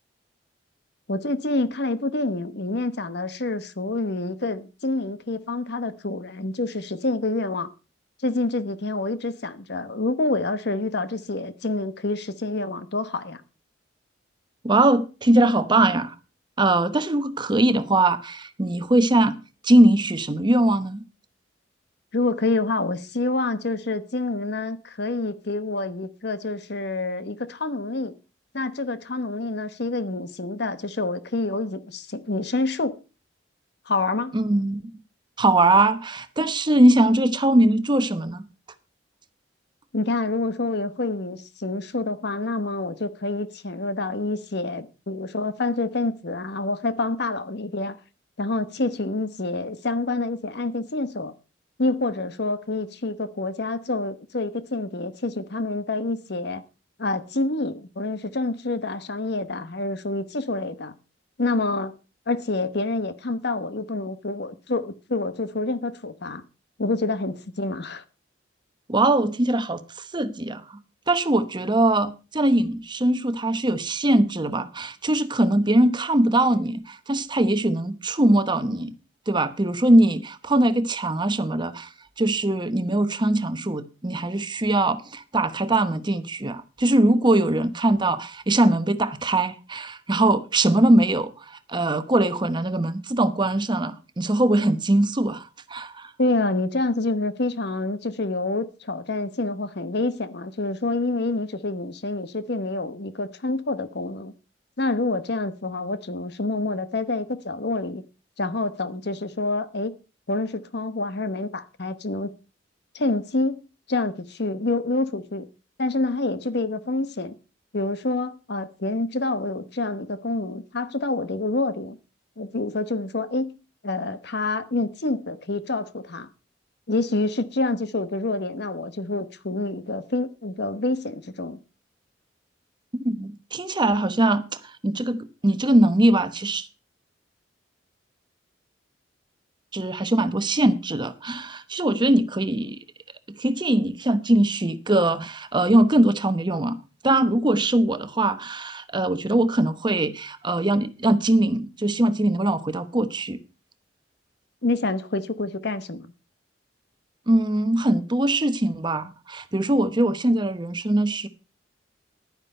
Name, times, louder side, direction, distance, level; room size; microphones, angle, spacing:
voice 1, 1.1-7.7 8.2-13.4 22.1-28.1 28.5-33.0 33.9-34.3 39.9-48.0 48.4-51.3 51.8-56.6 57.0-60.9 61.4-61.9 62.3-66.4 66.8-68.0 96.2-104.3 104.8-108.0 108.4-109.9 110.3-112.3 112.9-113.6 113.9-115.5 115.8-117.3 117.7-122.0 122.4-123.5 123.8-126.3 126.9-131.6 154.6-156.1, left 2 dB, 65° left, 1.1 m, -27 dB
voice 2, 14.6-16.1 16.6-19.4 19.6-21.0 34.3-34.9 35.4-38.4 68.9-70.8 71.1-78.9 79.3-81.9 82.2-96.1 133.0-136.7 139.7-142.8 143.4-146.8 147.0-153.4 157.3-161.3, right 1 dB, 25° right, 0.9 m, -21 dB
12.0 x 9.8 x 5.4 m
head